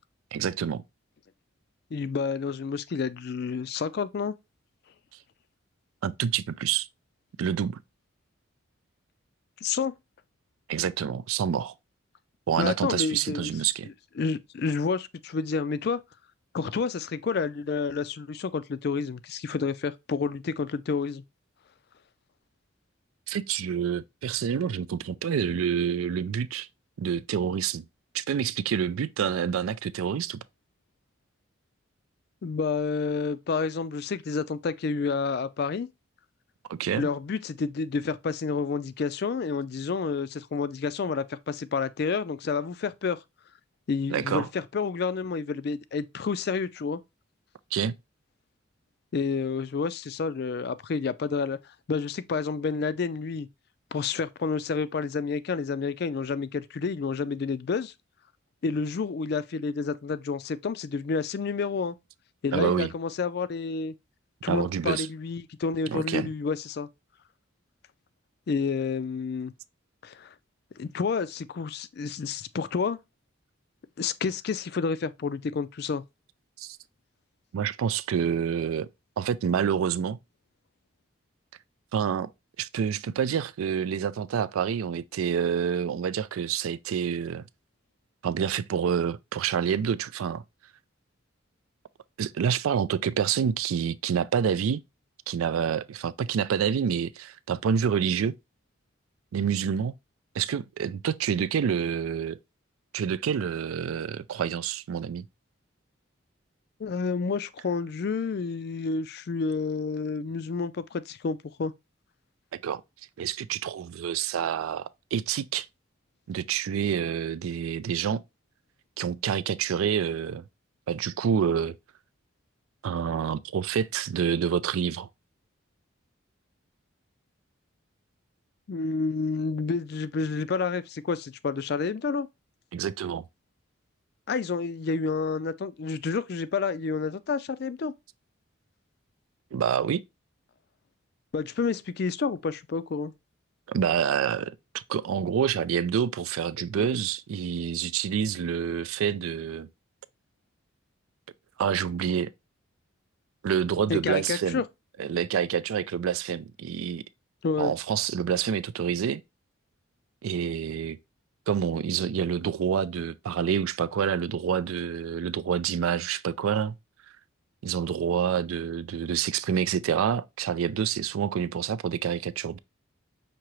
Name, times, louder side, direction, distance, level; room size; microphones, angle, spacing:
voice 1, 0.3-0.8 6.0-6.9 7.4-7.8 10.7-11.7 12.5-13.9 23.3-26.7 27.0-27.8 28.1-30.4 36.7-37.1 44.1-44.5 47.7-47.9 62.5-62.9 64.5-65.1 65.9-66.3 76.6-76.8 77.5-78.9 79.2-80.2 81.9-82.3 82.6-87.5 88.2-90.4 92.2-94.8 95.3-98.4 99.3-99.9 100.3-102.4 102.9-105.2 112.5-112.8 113.2-115.7 116.3-118.2 119.0-120.5 120.9-121.8 122.8-125.1 132.7-133.2 139.5-140.0 143.7-149.7 151.6-152.3 153.4-154.6 155.0-157.0 157.6-159.2 160.2-161.0 161.5-166.7 167.6-172.6, right 8 dB, 85° right, 0.3 m, -27 dB
voice 2, 1.9-4.4 9.6-9.9 12.6-13.5 13.8-16.0 16.5-21.2 32.4-35.9 37.0-43.2 43.9-47.0 49.1-51.6 51.9-53.5 53.9-57.9 58.6-62.0 62.4-63.9 64.4-66.9 68.5-69.5 70.0-70.3 70.8-73.0 74.0-76.0 106.8-111.7 128.7-132.3 134.3-137.9 141.3-143.1 146.8-146.9 153.9-154.6 157.4-157.7, left 5 dB, 50° left, 0.3 m, -29 dB
5.9 x 2.8 x 3.0 m
head